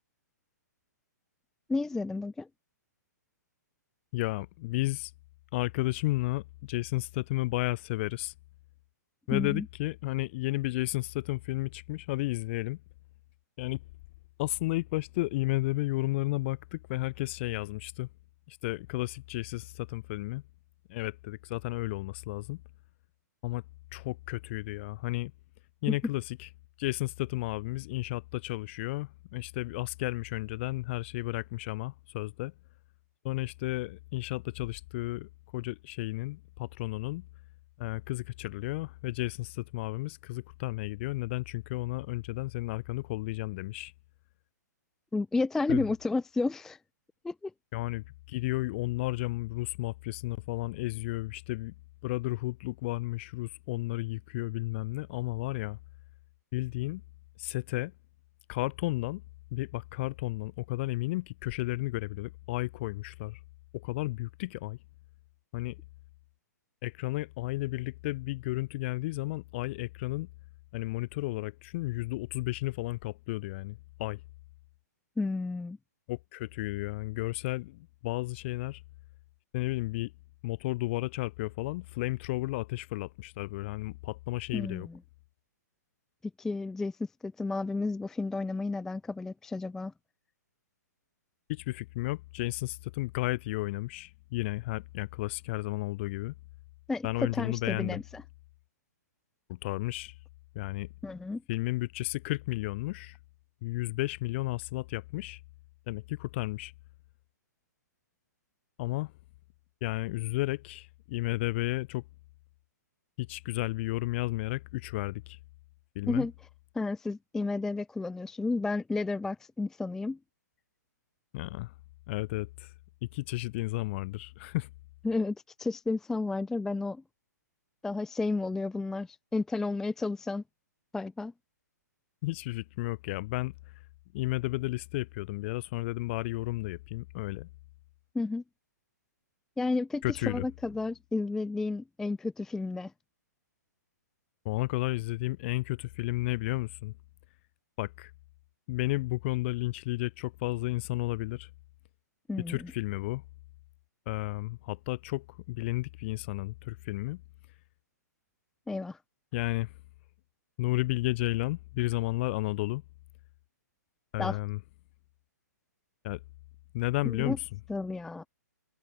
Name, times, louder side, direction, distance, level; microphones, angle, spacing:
voice 1, 1.7-2.5 9.3-9.7 25.9-26.0 45.1-46.8 47.2-47.5 75.2-75.8 84.5-85.0 86.4-89.9 96.9-98.2 101.0-101.4 116.0-116.3 116.7-120.2 125.0-127.0 127.8-130.4 130.9-131.3 138.1-138.4 139.6-142.9 152.3-152.7 158.7-159.0 164.2-164.4 167.0-167.4 167.7-168.3, left 3 dB, 5° left, 0.3 m, -32 dB
voice 2, 4.1-5.1 5.5-8.3 9.3-12.8 13.6-13.8 14.4-18.1 18.5-20.4 20.9-22.6 23.4-23.6 23.9-25.3 25.8-26.5 26.8-32.5 33.2-37.3 37.8-43.9 45.7-45.8 47.7-51.7 52.0-55.8 56.5-57.0 57.4-57.9 58.5-59.2 59.5-63.4 63.7-64.8 65.5-65.8 66.8-70.3 70.7-74.2 76.1-78.8 79.5-80.1 80.4-84.9 91.5-96.3 97.0-98.0 99.5-100.1 100.5-100.9 101.5-103.2 103.6-105.4 105.9-106.7 108.8-109.1 109.8-112.0 113.2-115.4 115.9-116.3 121.3-121.7 122.1-122.7 123.0-124.7 132.2-133.5 134.1-137.5 140.0-140.4 144.4-146.9 147.8-148.1 148.7-151.5 152.5-153.2 154.1-157.2 159.3-159.7 160.6-162.8 164.1-164.6 166.0-166.2 166.7-167.4, left 20 dB, 40° left, 1.3 m, -33 dB
figure-of-eight pair, 125°, 10 cm